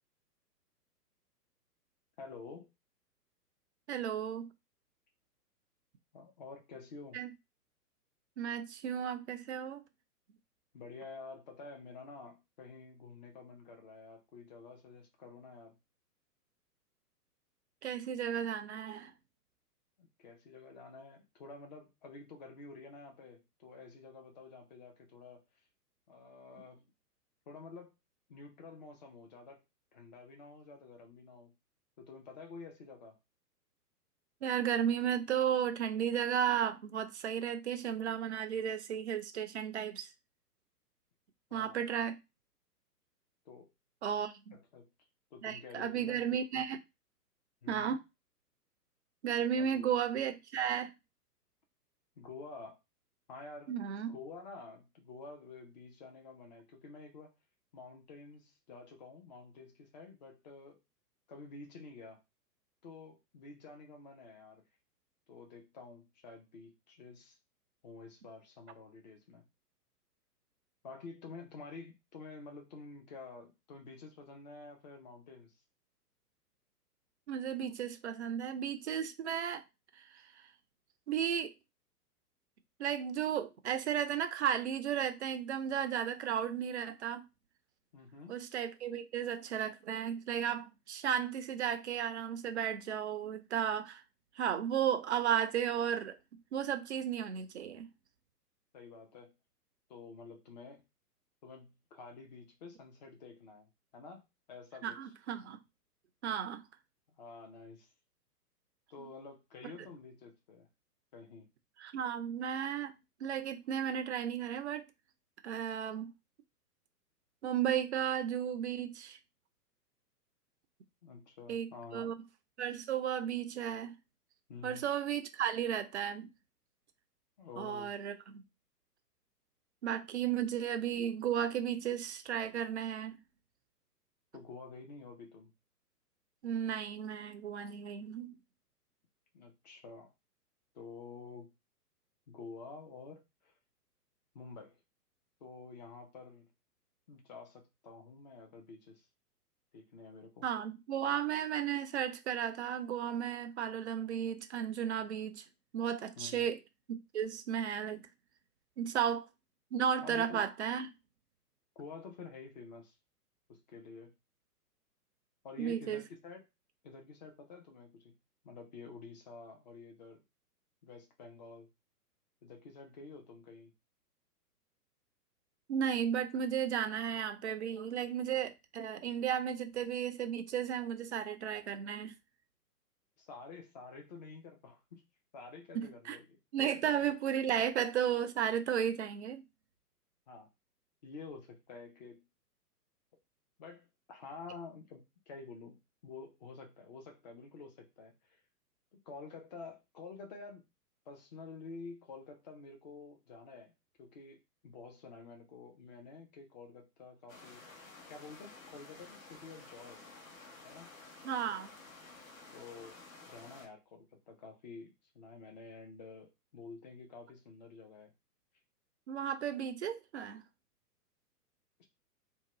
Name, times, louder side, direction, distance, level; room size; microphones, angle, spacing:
voice 1, 2.2-2.7 6.1-7.2 10.7-15.8 20.0-25.4 26.1-26.9 27.5-27.9 28.3-29.6 29.9-31.5 32.0-33.2 41.5-41.8 43.5-43.7 44.5-44.9 45.3-46.2 47.6-48.0 49.6-49.9 52.2-52.8 53.3-53.7 54.1-57.3 57.7-60.8 61.3-62.2 62.8-64.6 65.3-67.4 67.8-69.5 70.8-75.6 87.9-88.4 98.7-99.4 99.9-100.8 101.4-105.1 107.1-107.9 108.9-110.7 111.1-111.5 121.0-122.2 124.5-124.9 127.4-127.9 134.3-135.5 139.3-140.1 140.7-141.5 142.3-143.5 144.3-144.8 145.4-146.5 147.1-149.1 149.7-150.5 156.2-156.5 160.0-160.4 161.8-163.0 163.5-164.1 165.4-166.5 166.8-168.2 168.4-170.2 170.8-171.7 172.4-173.7 183.2-185.0 185.3-186.9 190.3-190.5 191.0-192.3 193.6-198.4 199.1-200.6 201.1-203.7 204.0-207.7 208.1-210.0 210.6-210.9 212.5-218.1 221.8-221.9, left 4 dB, 30° left, 0.6 m, -50 dB
voice 2, 3.9-4.5 7.1-7.3 8.4-9.8 17.8-19.1 34.4-40.1 41.5-42.2 44.0-44.6 45.4-46.8 47.7-48.0 49.2-50.9 53.7-54.1 77.3-79.6 79.9-80.1 80.3-80.4 81.1-81.5 82.8-87.3 88.3-94.0 94.3-96.2 96.5-97.9 104.8-105.6 106.2-106.6 109.0-109.1 111.8-112.9 113.2-114.9 115.4-116.1 117.4-119.2 121.5-122.1 122.6-123.9 124.6-126.3 127.6-128.4 129.8-133.2 136.4-138.4 150.4-155.4 155.7-156.6 157.1-158.0 158.8-159.3 159.7-160.9 165.6-166.0 175.7-182.2 185.7-186.2 186.5-189.4 211.2-211.7 219.1-220.4, right 9 dB, 45° right, 0.4 m, -34 dB
sound 1, 207.3-213.7, left 3 dB, 55° left, 1.0 m, -53 dB
2.7 x 2.2 x 2.9 m
figure-of-eight pair, 120°, 48 cm